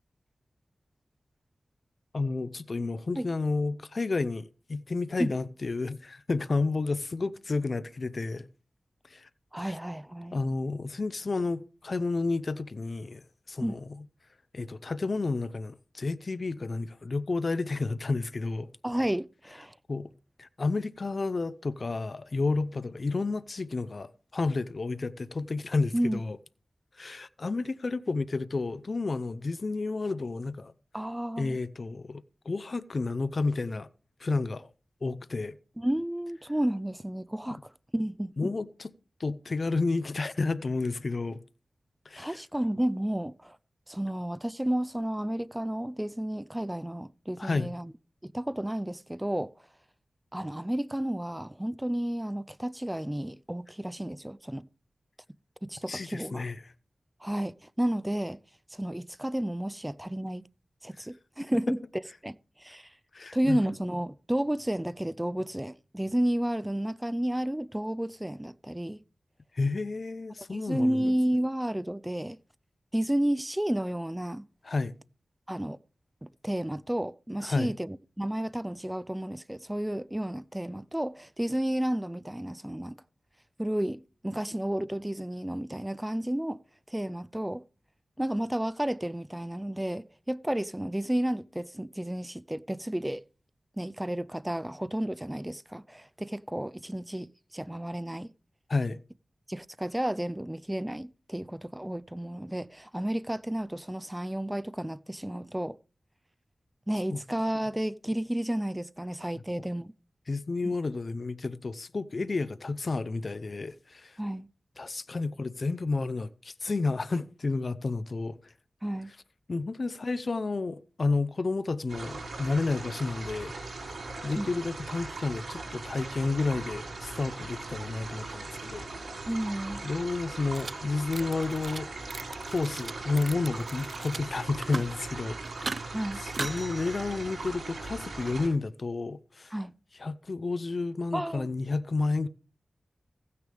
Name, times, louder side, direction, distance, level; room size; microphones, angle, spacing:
voice 1, 2.1-8.5 9.1-9.3 9.6-9.8 10.3-14.0 14.5-18.7 19.9-20.1 20.4-26.4 26.9-30.7 31.4-33.9 34.2-34.7 35.0-35.6 37.5-37.6 38.4-38.9 39.2-41.4 42.1-42.4 47.4-47.7 55.9-56.7 61.0-61.1 63.1-63.6 69.5-71.1 74.6-74.9 77.4-77.7 98.7-99.0 107.1-107.2 110.3-114.2 114.8-118.5 119.5-123.5 124.2-128.9 129.8-131.9 132.5-135.9 136.2-139.5 140.0-142.3, left 3 dB, 55° left, 0.7 m, -31 dB
voice 2, 9.5-10.4 13.6-13.8 18.8-19.8 25.9-26.2 30.9-31.6 35.8-38.5 42.2-43.6 43.9-47.9 48.2-49.5 50.3-54.6 55.6-56.5 57.2-58.4 58.7-60.5 60.8-61.8 62.2-62.9 63.3-69.0 70.5-72.4 72.9-74.5 75.5-75.8 76.2-83.0 83.6-86.6 86.9-87.6 88.2-93.2 93.8-98.3 99.5-105.8 106.9-109.9 110.6-110.7 114.2-114.5 118.8-119.1 124.4-124.5 129.3-129.8 135.9-136.2 139.5-139.7 141.1-141.5, right 1 dB, 10° right, 0.5 m, -32 dB
sound 1, 121.9-138.5, right 3 dB, 80° right, 5.8 m, -39 dB
sound 2, 130.5-130.7 131.0-131.8 132.1-134.2 134.5-135.0 135.4-135.8 136.3-137.7, right 3 dB, 55° right, 0.6 m, -39 dB
15.5 x 9.6 x 3.4 m
wide cardioid pair, 60°, 0 cm